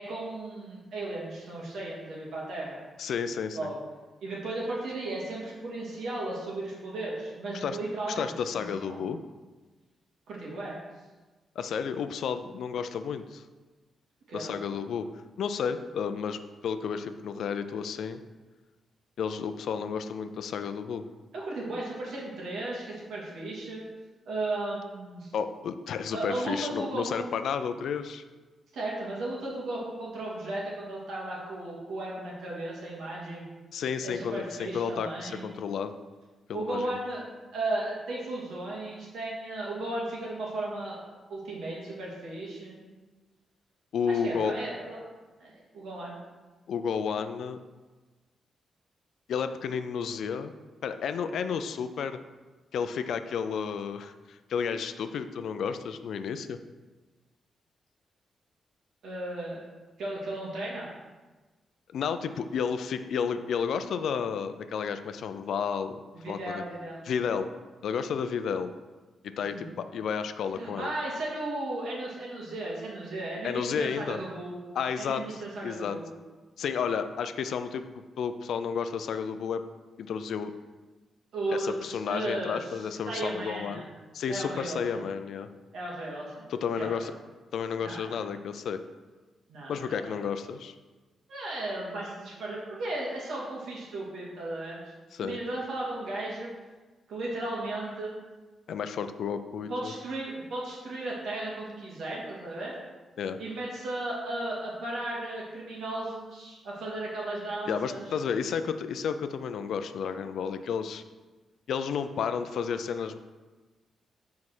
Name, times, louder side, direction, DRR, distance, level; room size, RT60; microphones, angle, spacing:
voice 1, 0.0-2.8 3.5-3.8 4.2-9.0 10.3-10.8 14.3-14.6 21.3-23.8 24.3-25.3 26.1-27.3 28.7-33.5 34.0-35.5 36.5-37.2 37.5-41.0 41.3-42.8 44.1-45.0 45.4-46.2 59.0-59.6 60.0-60.9 66.1-67.0 69.5-69.7 70.5-74.6 75.0-76.1 81.3-83.9 84.3-85.0 85.7-86.4 86.8-87.1 87.8-88.1 89.5-90.2 91.3-94.8 95.2-96.5 97.1-98.1 99.7-102.7 103.4-108.0, right 2 dB, 80° right, -4 dB, 2.7 m, -35 dB
voice 2, 3.0-3.7 7.5-7.8 8.2-9.2 11.6-13.4 14.3-15.1 15.4-18.2 19.2-21.0 25.3-28.2 33.7-35.9 36.5-37.0 43.9-44.5 46.7-47.6 49.3-50.5 50.8-52.2 52.7-56.6 61.9-66.0 66.3-66.6 67.0-67.5 67.8-68.7 69.2-70.9 73.4-74.2 74.7-76.0 76.6-77.8 78.2-79.6 80.0-80.5 81.5-83.9 84.1-85.5 86.5-87.1 87.5-88.8 89.7-90.8 95.1-95.4 98.7-99.9 103.2-103.4 107.7-111.0 111.7-113.2, left 6 dB, 70° left, 10 dB, 0.5 m, -32 dB
7.5 x 4.7 x 6.1 m, 1.3 s
wide cardioid pair, 165°, 0 cm